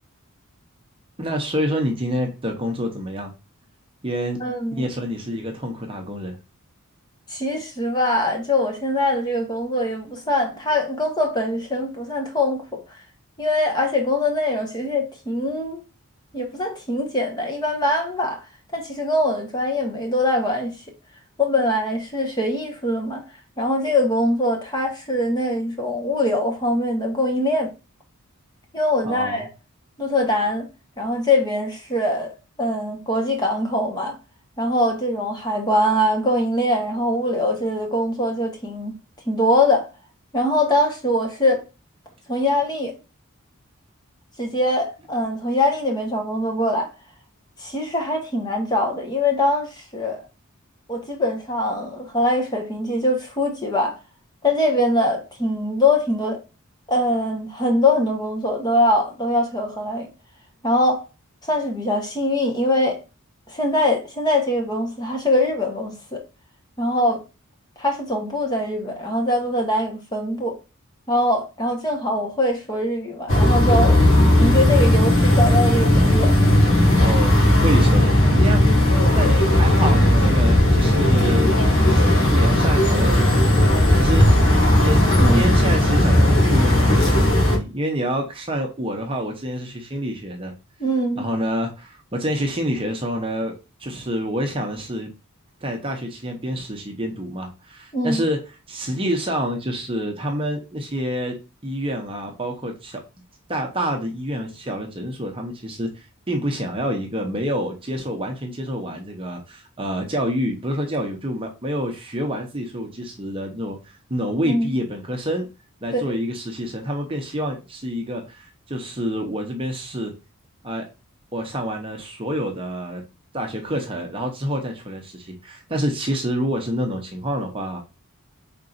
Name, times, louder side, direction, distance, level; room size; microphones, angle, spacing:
voice 1, 1.2-3.3 4.0-4.4 4.7-6.4 29.0-29.5 77.0-78.8 79.1-81.5 81.9-90.5 91.2-93.5 93.8-95.1 95.6-98.4 98.7-101.4 101.6-103.0 103.5-115.5 115.8-120.1 120.6-120.9 121.3-123.0 123.3-127.8, equal, 25° right, 0.8 m, -27 dB
voice 2, 4.4-4.8 7.3-12.8 13.4-15.8 16.3-18.4 18.7-20.7 21.4-23.2 23.6-27.7 28.7-29.5 30.0-30.7 31.0-32.3 32.6-34.2 34.6-39.0 39.3-39.9 40.3-41.6 42.3-42.9 44.4-46.9 47.6-50.2 50.9-54.0 54.4-56.4 56.9-60.1 60.6-61.0 61.4-63.0 63.5-66.2 66.8-67.2 67.8-70.6 71.1-74.0 74.4-76.4 85.2-85.5 90.8-91.3 97.9-98.2 114.4-114.7 115.9-116.1, left 1 dB, 20° left, 1.2 m, -22 dB
sound 1, 73.3-87.6, left 1 dB, 60° left, 1.8 m, -16 dB
5.5 x 3.8 x 2.5 m
head